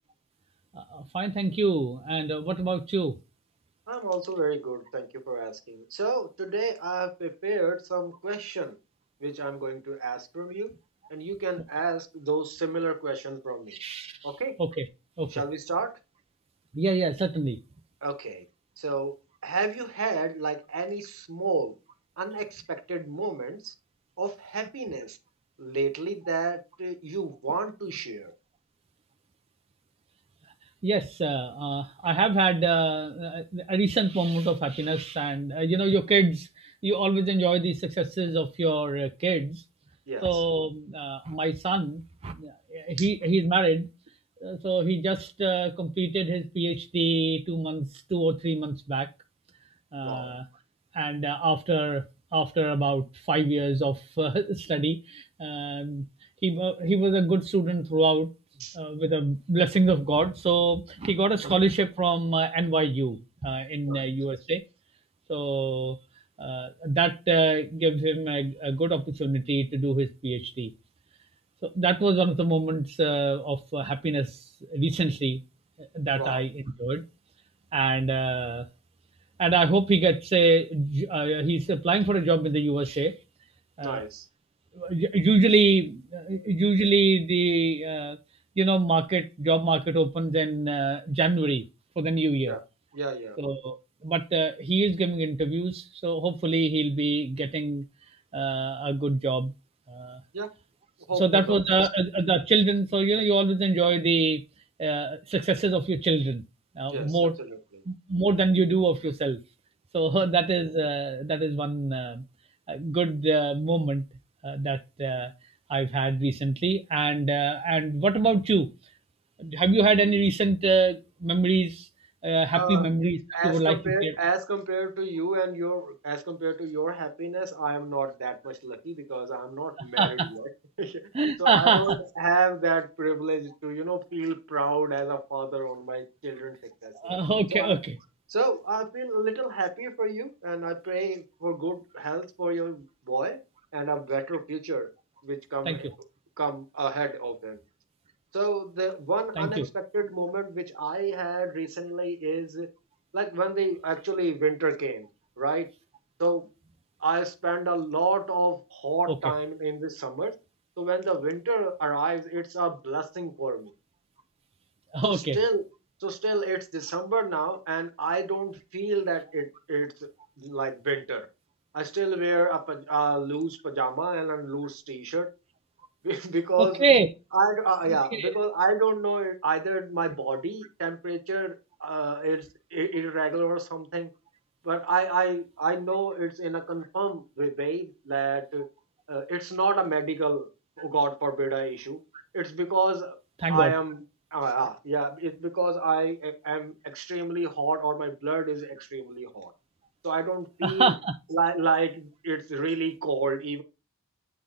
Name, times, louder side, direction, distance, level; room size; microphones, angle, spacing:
voice 1, 0.7-3.1 13.7-14.3 14.6-14.9 15.2-15.3 16.7-17.6 30.8-39.6 40.2-43.9 44.4-49.1 49.9-50.4 50.9-52.0 52.3-56.0 56.4-58.3 58.7-64.6 65.3-66.0 66.4-70.7 71.6-74.4 74.7-75.4 75.8-77.0 77.7-78.7 79.4-83.2 83.8-84.0 84.7-88.2 88.6-91.6 92.0-92.6 93.4-93.8 94.0-97.8 98.3-99.5 99.9-100.2 101.1-104.4 104.8-106.4 106.8-107.3 107.9-109.4 109.9-112.2 112.7-114.0 114.4-115.3 115.7-118.7 119.4-121.9 122.2-123.2 123.4-124.1 130.0-130.3 131.1-132.0 136.9-138.0 145.7-145.8 149.4-149.7 159.1-159.2 164.9-165.4 176.6-177.1 178.1-178.3 193.4-193.7 200.6-201.1, right 3 dB, 25° right, 0.4 m, -25 dB
voice 2, 3.9-8.8 9.2-10.7 11.1-13.7 14.2-14.5 15.3-15.9 18.0-18.4 18.8-19.1 19.4-21.7 22.2-23.7 24.2-25.2 25.6-28.3 40.1-40.3 43.0-43.1 50.0-50.3 58.6-58.8 63.8-64.1 76.2-76.4 83.8-84.2 86.3-86.4 92.4-92.6 92.9-93.4 100.3-100.5 101.1-101.2 101.5-101.6 106.9-107.6 110.2-110.3 122.5-122.9 123.3-130.5 130.8-131.0 131.4-136.6 136.8-136.9 137.5-137.7 138.3-143.4 143.7-144.9 145.2-145.9 146.4-147.6 148.3-152.7 153.1-155.1 155.4-155.7 156.2-156.5 157.0-160.3 160.8-163.7 165.0-165.6 166.0-169.9 170.4-171.3 171.7-175.3 176.0-176.8 177.3-184.1 184.6-188.6 189.1-190.5 190.8-192.0 192.3-193.2 193.5-194.0 194.3-199.5 200.0-200.9 201.3-203.6, right 4 dB, 75° right, 1.0 m, -28 dB
8.6 x 3.9 x 3.7 m
head